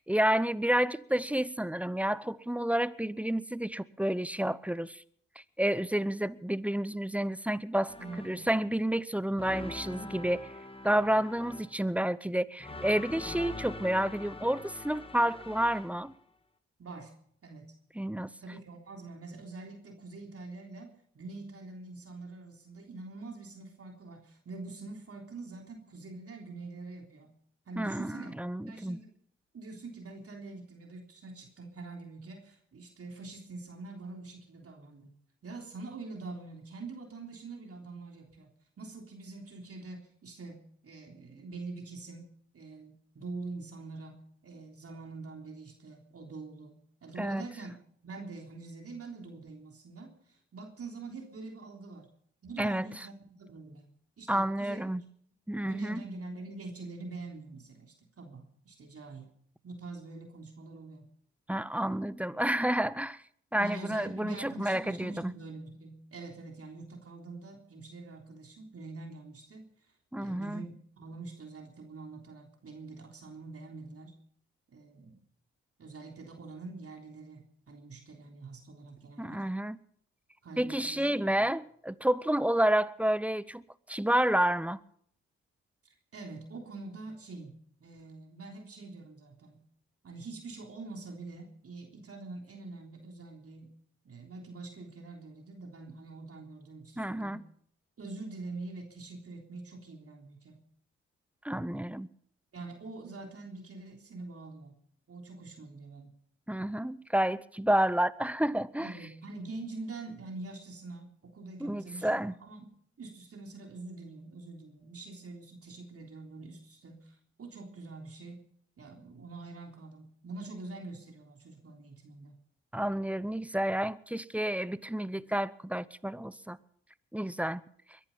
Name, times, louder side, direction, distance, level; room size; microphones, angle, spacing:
voice 1, 0.0-5.0 5.6-7.9 8.2-10.5 10.8-16.1 18.0-18.3 27.8-29.0 47.2-47.5 52.6-52.9 54.3-55.0 55.5-56.0 61.5-63.2 63.5-65.3 70.1-70.7 79.2-79.8 80.6-83.6 83.9-84.8 97.0-97.4 101.4-102.1 106.5-108.9 111.6-112.3 122.7-126.6 127.1-127.6, right 1 dB, 5° right, 0.8 m, -30 dB
sound 1, 7.9-8.5 9.4-11.8 12.6-16.1, left 2 dB, 20° left, 1.9 m, -44 dB
voice 2, 8.0-8.4 16.8-17.1 17.4-17.7 18.4-27.3 27.7-28.3 28.7-29.1 29.5-35.1 35.4-38.5 38.8-52.1 52.4-53.9 54.2-54.8 55.7-59.3 59.6-61.0 63.6-74.2 74.7-75.2 75.8-79.5 80.4-81.5 85.8-89.6 90.0-93.7 94.0-97.4 98.0-100.6 102.5-104.7 105.1-106.1 108.8-118.5 118.8-122.4, right 3 dB, 50° right, 3.5 m, -45 dB
22.0 x 11.0 x 5.6 m
supercardioid pair, 50°, 30 cm